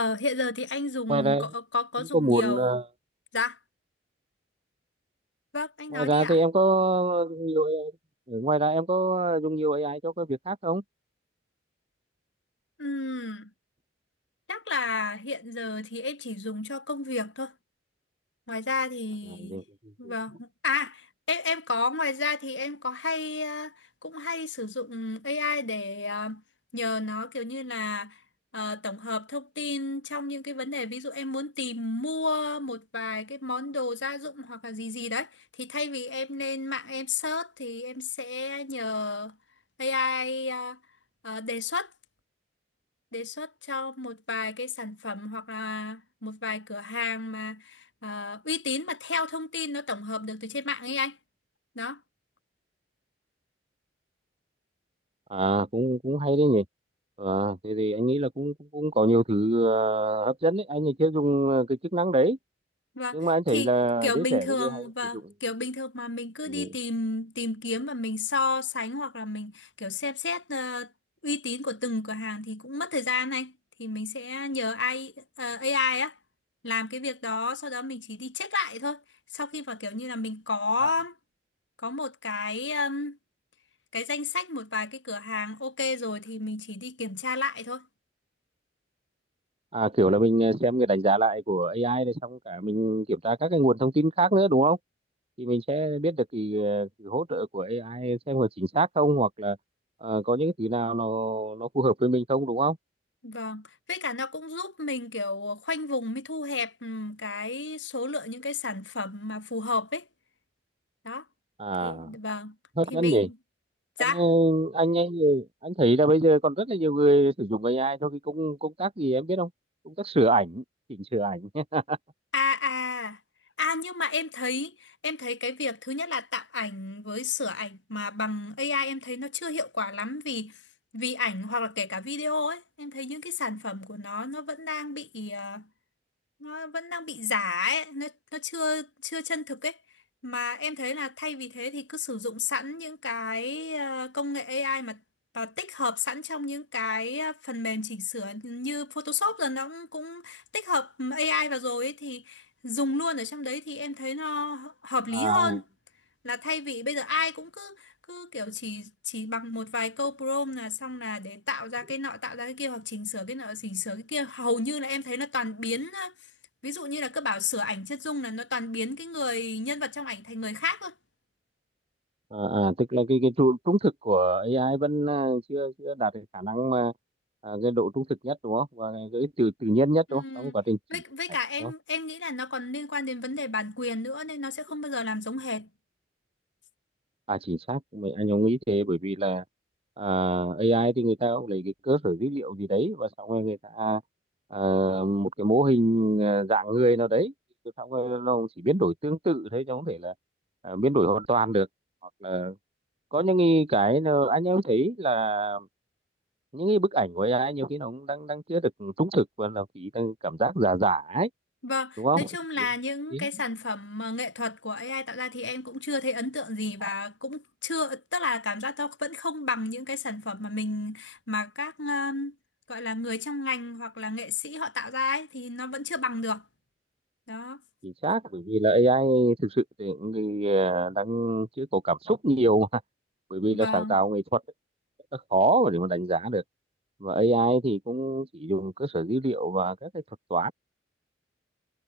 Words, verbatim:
Ờ, hiện giờ thì anh Ngoài dùng ra có có có em có dùng muốn nhiều. ờ, Dạ, vâng, anh ngoài nói đi ra thì ạ. em có nhiều a i ngoài ra em có dùng nhiều a i cho cái việc khác không? Ừm, chắc là hiện giờ thì em chỉ dùng cho công việc thôi. Ngoài ra À, thì nhiều vâng. À, em em có ngoài ra thì em có hay ờ, cũng hay sử dụng a i để ờ, nhờ nó kiểu như là ờ, tổng hợp thông tin trong những cái vấn đề, ví dụ em muốn tìm mua một vài cái món đồ gia dụng hoặc là gì gì đấy, thì thay vì em lên mạng em search thì em sẽ nhờ a i ờ, ờ, đề xuất đề xuất cho một vài cái sản phẩm hoặc là một vài cửa hàng mà ờ, uy tín mà theo thông tin nó tổng hợp được từ trên mạng ấy anh. Đó. À, cũng cũng hay đấy nhỉ. Ờ, thế thì anh nghĩ là cũng cũng, cũng có nhiều thứ ờ, hấp dẫn đấy. Anh thì chưa dùng ờ, cái chức năng đấy, Vâng, nhưng mà anh thấy thì là kiểu giới bình trẻ bây giờ hay thường, sử vâng, dụng. kiểu bình thường mà mình cứ đi Ừ. tìm tìm kiếm và mình so sánh hoặc là mình kiểu xem xét ờ, uy tín của từng cửa hàng thì cũng mất thời gian anh. Thì mình sẽ nhờ a i, ờ, a i á làm cái việc đó, sau đó mình chỉ đi check lại thôi. Sau khi mà kiểu như là mình có À, có một cái um, cái danh sách một vài cái cửa hàng ok rồi thì mình chỉ đi kiểm tra lại thôi. à, kiểu là mình ờ, xem cái đánh giá lại của a i này, xong cả mình kiểm tra các cái nguồn thông tin khác nữa đúng không? Thì mình sẽ biết được cái, ờ, cái hỗ trợ của a i xem là chính xác không, hoặc là ờ, có những cái thứ nào nó nó phù hợp với mình không, đúng không? Vâng, với cả nó cũng giúp mình kiểu khoanh vùng mới thu hẹp ừm, cái số lượng những cái sản phẩm mà phù hợp ấy. Đó. Thì À, vâng, hấp thì dẫn nhỉ. mình Anh dạ. anh anh anh thấy là bây giờ còn rất là nhiều người sử dụng a i cho cái công công tác gì em biết không? Công tác sửa ảnh, chỉnh sửa ảnh. À à. À nhưng mà em thấy em thấy cái việc thứ nhất là tạo ảnh với sửa ảnh mà bằng a i em thấy nó chưa hiệu quả lắm, vì vì ảnh hoặc là kể cả video ấy, em thấy những cái sản phẩm của nó nó vẫn đang bị ờ, nó vẫn đang bị giả ấy, nó nó chưa chưa chân thực ấy. Mà em thấy là thay vì thế thì cứ sử dụng sẵn những cái ờ, công nghệ a i mà và tích hợp sẵn trong những cái ờ, phần mềm chỉnh sửa như Photoshop, rồi nó cũng, cũng tích hợp a i vào rồi ấy, thì dùng luôn ở trong đấy thì em thấy nó hợp lý hơn, À, là thay vì bây giờ ai cũng cứ cứ kiểu chỉ chỉ bằng một vài câu prompt là xong là để tạo ra cái nọ tạo ra cái kia hoặc chỉnh sửa cái nọ chỉnh sửa cái kia, hầu như là em thấy nó toàn biến á. Ví dụ như là cứ bảo sửa ảnh chân dung là nó toàn biến cái người nhân vật trong ảnh thành người khác thôi. à, à tức là cái cái tru- trung thực của a i vẫn à, chưa chưa đạt được khả năng mà à, cái độ trung thực nhất đúng không? Và cái tự tự nhiên nhất đúng không? Trong Ừm, quá trình với chỉnh với ảnh cả đúng không? em em nghĩ là nó còn liên quan đến vấn đề bản quyền nữa nên nó sẽ không bao giờ làm giống hệt. À, chính xác, mình anh cũng nghĩ thế, bởi vì là à, a i thì người ta cũng lấy cái cơ sở dữ liệu gì đấy, và xong rồi người ta à, một cái mô hình à, dạng người nào đấy, xong rồi nó chỉ biến đổi tương tự thế, chứ không thể là à, biến đổi hoàn toàn được. Hoặc là có những cái cái nó- anh em thấy là những cái bức ảnh của a i nhiều khi nó cũng đang đang chưa được trung thực, và là chỉ đang cảm giác giả giả ấy, Vâng, đúng nói không? chung là những cái sản phẩm mà nghệ thuật của a i tạo ra thì em cũng chưa thấy ấn tượng gì, và cũng chưa, tức là cảm giác nó vẫn không bằng những cái sản phẩm mà mình mà các um, gọi là người trong ngành hoặc là nghệ sĩ họ tạo ra ấy thì nó vẫn chưa bằng được. Đó. Chính xác, bởi vì là a i thực sự thì cũng thì, à, đang chưa có cảm xúc nhiều mà, bởi vì là sáng Vâng, tạo nghệ thuật ấy, rất là khó để mà đánh giá được. Và a i thì cũng chỉ dùng cơ sở dữ liệu và các cái thuật toán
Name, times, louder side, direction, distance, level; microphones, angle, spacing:
voice 1, 0.0-2.8 3.3-3.6 5.5-6.4 12.8-13.5 14.5-17.5 18.5-19.6 20.0-26.4 26.7-28.2 28.5-39.4 39.8-40.8 41.2-41.9 43.1-51.2 51.7-52.0 63.0-63.7 64.0-70.9 71.2-73.5 73.8-76.2 76.6-79.0 79.3-81.1 81.8-83.2 83.9-87.9 103.2-110.0 111.0-111.2 111.8-112.5 112.9-113.3 114.0-114.2 122.3-123.2 123.6-130.6 130.9-135.7 136.4-139.8 140.2-145.0 145.3-155.6 156.2-166.1 166.6-170.9 180.1-180.5 180.9-185.7 211.6-222.3 222.7-226.4 227.3-227.6 233.5-234.0, left 3 dB, 90° left, 6.3 m, -31 dB
voice 2, 1.1-1.5 2.1-2.8 5.9-7.9 8.3-10.8 19.4-19.6 20.0-20.1 55.3-56.6 57.2-62.4 63.1-64.8 66.5-66.7 89.7-94.8 95.4-99.6 100.0-102.8 111.6-112.2 112.8-113.3 114.1-119.5 119.9-120.6 120.9-122.0 155.1-155.6 172.3-176.9 177.4-181.0 181.6-181.7 187.3-189.4 190.0-194.0 194.5-197.3 197.8-200.1 200.6-201.7 202.2-202.5 203.1-205.7 206.5-211.3 212.0-212.3 213.1-213.3 227.8-232.8 233.3-234.4 235.1-236.4 237.0-240.0 240.3-240.5, right 1 dB, 35° right, 2.2 m, -25 dB
head